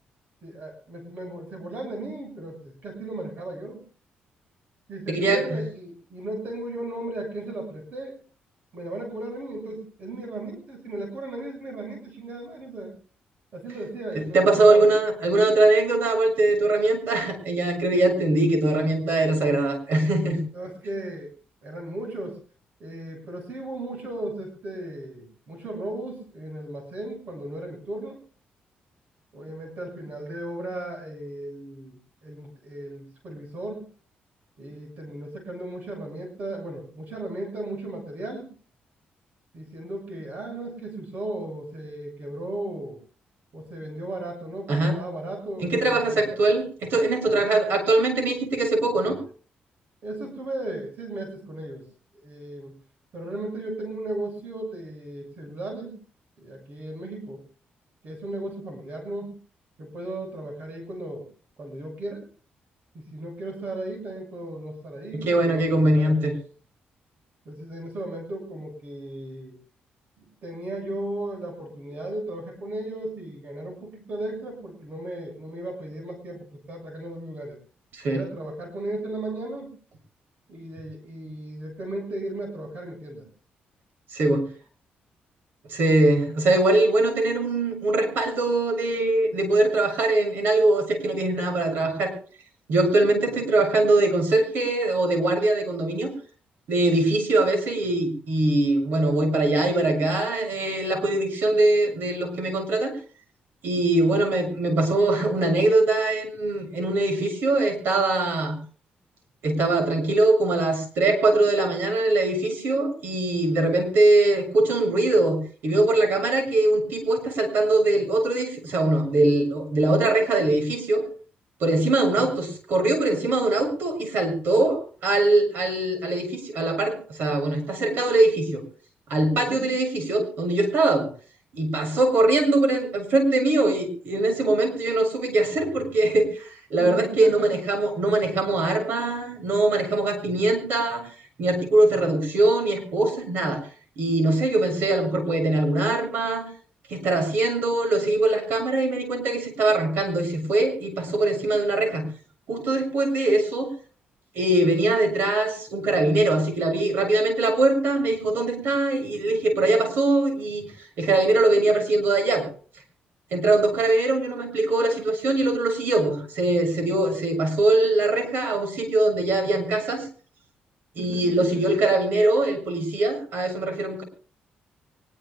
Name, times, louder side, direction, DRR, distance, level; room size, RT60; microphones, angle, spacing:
voice 1, 0.4-3.8 4.9-8.1 8.7-13.0 13.5-14.9 20.5-21.3 21.6-22.4 22.8-28.2 29.3-33.9 34.6-38.5 39.5-43.0 43.5-46.4 50.0-51.9 52.1-52.8 53.1-56.0 56.4-57.4 58.0-59.4 59.8-61.3 61.6-62.3 62.9-66.2 67.4-69.6 70.2-77.6 78.1-79.7 80.5-83.3 93.3-93.4 122.1-122.4 129.4-129.7 136.8-137.5 171.0-171.7, right 1 dB, 55° right, 3 dB, 6.7 m, -35 dB
voice 2, 5.1-5.4 14.2-20.4 44.7-45.0 45.6-49.2 65.1-66.3 77.9-78.2 84.1-84.4 85.7-92.1 92.7-96.1 96.7-102.9 103.6-108.6 109.4-121.0 121.6-128.6 129.1-131.1 131.5-141.1 141.4-143.6 144.0-146.5 146.9-152.1 152.5-153.7 154.3-160.6 161.0-162.5 163.3-170.1 171.0-174.0, right 2 dB, 75° right, 4 dB, 6.9 m, -22 dB
24.5 x 21.5 x 2.3 m, 0.43 s
cardioid pair, 130°, 3 cm